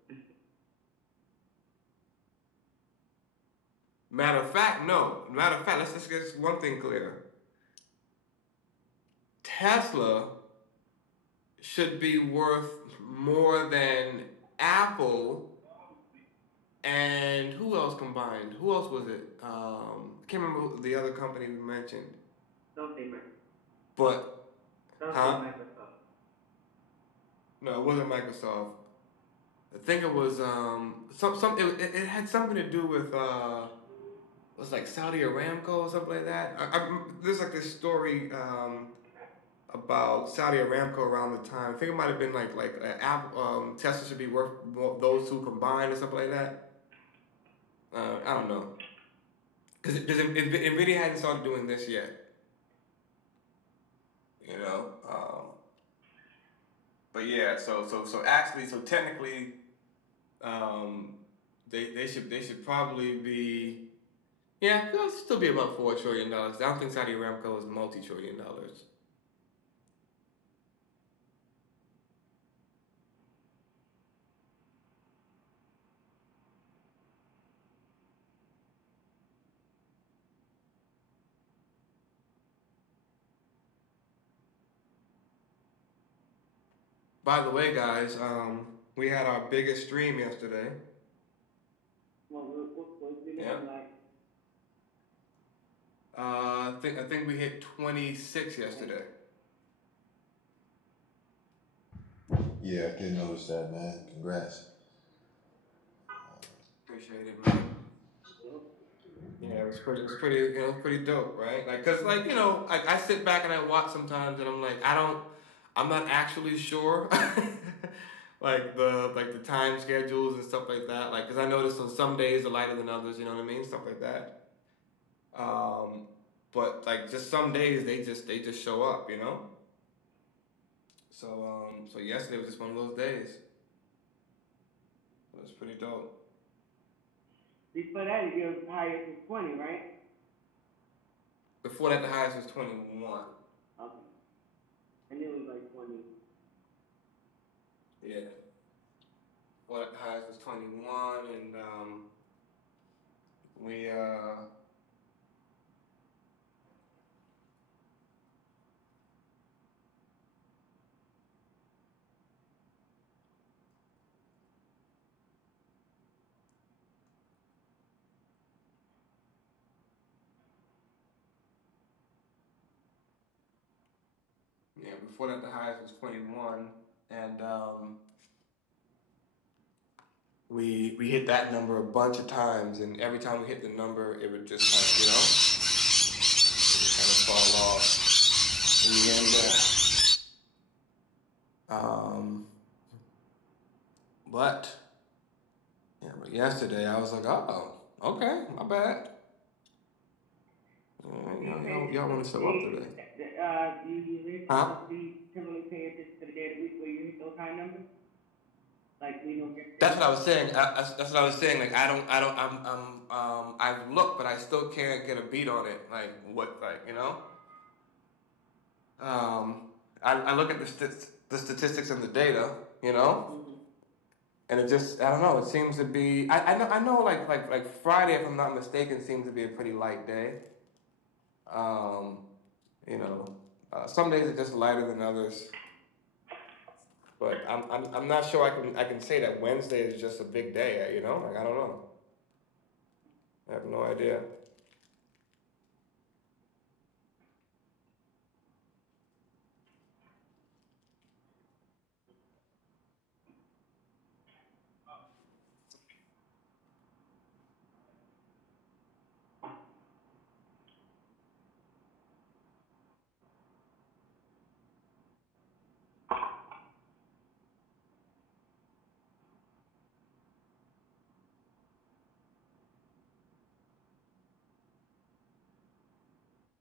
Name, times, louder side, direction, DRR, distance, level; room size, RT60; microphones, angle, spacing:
voice 1, 4.1-7.2 9.4-10.3 11.6-14.2 14.6-15.4 16.8-22.1 24.0-24.2 25.1-25.4 27.6-28.7 29.7-33.7 34.6-38.9 39.7-46.5 47.9-48.7 49.8-52.1 54.4-55.5 57.1-59.5 60.4-61.1 61.7-63.8 64.6-68.7 87.2-88.7 89.0-90.8 93.4-93.6 96.1-99.1 106.9-107.5 109.4-115.2 115.8-124.3 125.3-126.0 126.5-129.4 131.1-133.4 135.3-136.1 141.6-143.3 148.0-148.3 149.7-152.0 153.6-154.4 174.8-176.7 177.1-177.9 180.5-185.3 186.6-188.0 188.8-189.7 191.7-192.4 194.3-194.8 196.0-197.7 198.0-199.0 201.0-202.8 204.5-204.7 209.8-217.2 219.0-219.6 220.0-220.9 221.3-222.5 222.8-223.2 224.5-230.3 231.5-232.2 232.9-233.3 233.7-235.5 237.2-241.8 243.5-244.2, left 8 dB, 75° left, 10 dB, 0.7 m, -30 dB
voice 2, 15.6-16.2 16.5-16.7 19.6-19.7 21.8-23.9 24.6-27.7 28.5-28.6 28.9-29.9 30.9-31.2 33.6-35.2 35.8-35.9 36.2-36.7 38.5-39.9 41.7-41.8 45.1-45.2 46.9-47.9 48.8-49.7 52.7-52.8 56.0-57.2 63.5-63.9 73.2-73.4 75.2-75.9 76.4-78.5 85.1-85.2 86.7-86.9 87.1-87.2 92.3-93.9 95.9-96.2 98.6-99.1 99.4-99.7 100.0-100.1 100.8-101.1 101.5-102.2 106.1-106.6 107.0-107.1 108.4-108.8 137.3-140.0 140.7-140.9 143.2-144.2 145.0-146.6 147.2-147.3 148.0-149.9 150.3-150.8 151.5-153.9 154.6-154.7 155.2-156.3 156.6-157.5 157.8-157.9 158.7-158.8 159.1-159.2 160.5-160.6 166.0-166.1 168.9-169.0 170.4-170.6 189.0-189.5 190.1-190.2 190.9-191.0 191.4-191.5 192.5-194.4 195.8-196.4 200.5-200.8 201.4-208.1 208.4-209.9 216.9-218.5 218.8-219.1 220.0-220.1 223.3-223.6 230.1-230.2 235.5-235.8 236.2-236.7 237.3-237.4 243.0-243.1 247.2-247.3 249.7-250.2 251.2-251.3 253.3-253.4 254.3-254.6 254.8-255.0 256.9-262.9 263.2-267.2 267.9-268.0 269.2-269.9 270.3-270.7 271.6-272.7 273.3-273.4 275.7-276.2, right 5 dB, 45° right, 2 dB, 1.5 m, -44 dB
voice 3, 102.3-104.6 107.4-107.8 108.2-108.3 109.0-110.3 112.0-112.2, left 2 dB, 25° left, 0 dB, 1.6 m, -34 dB
sound 1, 184.6-190.2, left 1 dB, 5° left, 0.3 m, -23 dB
10.5 x 5.1 x 3.9 m, 0.74 s
figure-of-eight pair, 60°, 7 cm